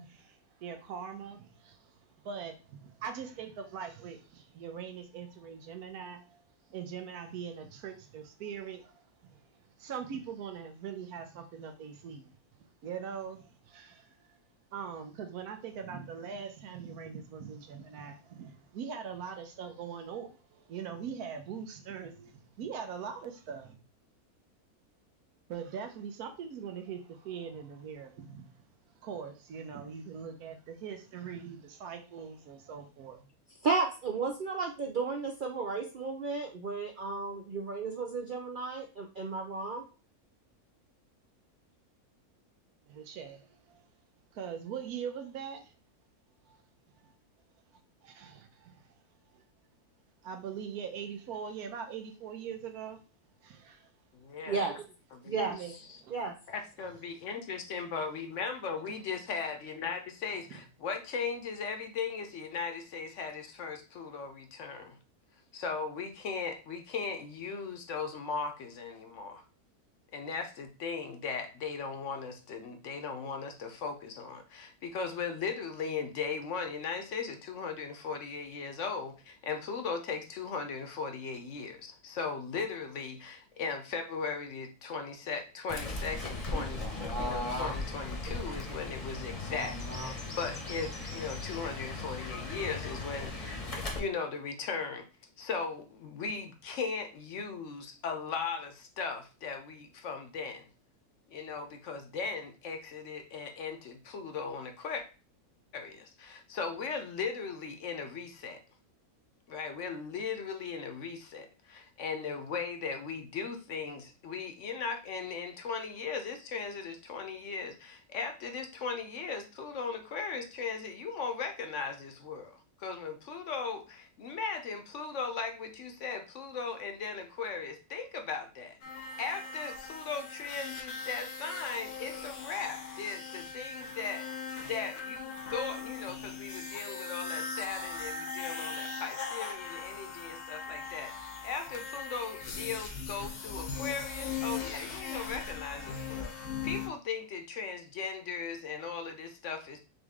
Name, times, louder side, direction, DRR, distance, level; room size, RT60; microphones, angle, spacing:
voice 1, 0.0-6.4 6.7-12.3 12.6-14.2 14.7-23.8 25.5-28.6 29.0-33.3 42.9-43.9 44.3-45.7 46.5-46.6 47.0-47.1 48.0-49.0 49.3-49.4 50.2-53.0 53.4-53.9 54.5-54.6 55.4-56.1 60.3-60.6, right 7 dB, 90° right, 6 dB, 1.3 m, -42 dB
voice 2, 33.6-39.8 54.5-54.8 55.3-55.6 56.1-56.3, right 4 dB, 60° right, 3 dB, 0.5 m, -33 dB
voice 3, 54.1-54.8 55.1-56.0 56.5-65.0 65.5-69.4 70.1-86.9 87.2-95.1 95.4-100.7 101.3-105.0 105.7-108.6 109.5-149.8, left 5 dB, 60° left, 6 dB, 0.9 m, -38 dB
Fowl / Bird, 85.7-94.0, left 2 dB, 30° left, 0.9 m, -37 dB
sound 1, 128.8-146.9, left 5 dB, 90° left, 1.4 m, -39 dB
4.1 x 3.5 x 3.5 m, 0.34 s
omnidirectional pair, 1.5 m